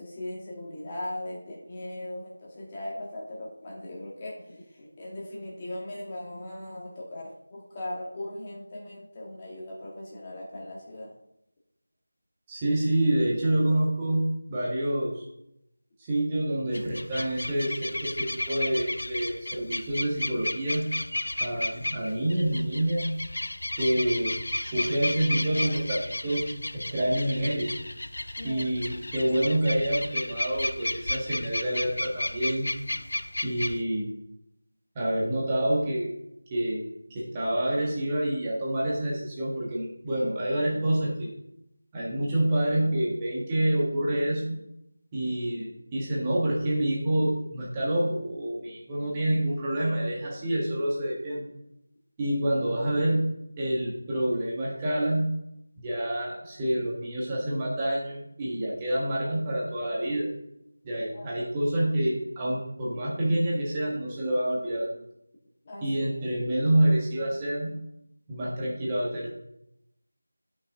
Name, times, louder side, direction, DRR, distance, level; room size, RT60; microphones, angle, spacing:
voice 1, 0.0-11.1 28.4-28.6 60.9-61.4 65.7-66.1, left 1 dB, 25° left, -3 dB, 1.9 m, -39 dB
voice 2, 12.5-15.3 16.1-20.8 21.4-23.1 23.8-24.4 24.7-26.5 26.7-27.7 28.4-32.7 33.4-34.1 35.0-36.1 36.5-36.8 37.1-41.3 41.9-44.6 45.1-51.5 52.2-53.2 53.6-55.3 55.8-60.3 60.8-65.0 65.8-67.7 68.3-69.3, right 1 dB, 15° right, -5 dB, 1.6 m, -27 dB
sound 1, 16.7-33.8, left 1 dB, 70° left, 0.5 m, -33 dB
9.9 x 5.9 x 3.8 m, 0.81 s
figure-of-eight pair, 170°, 0 cm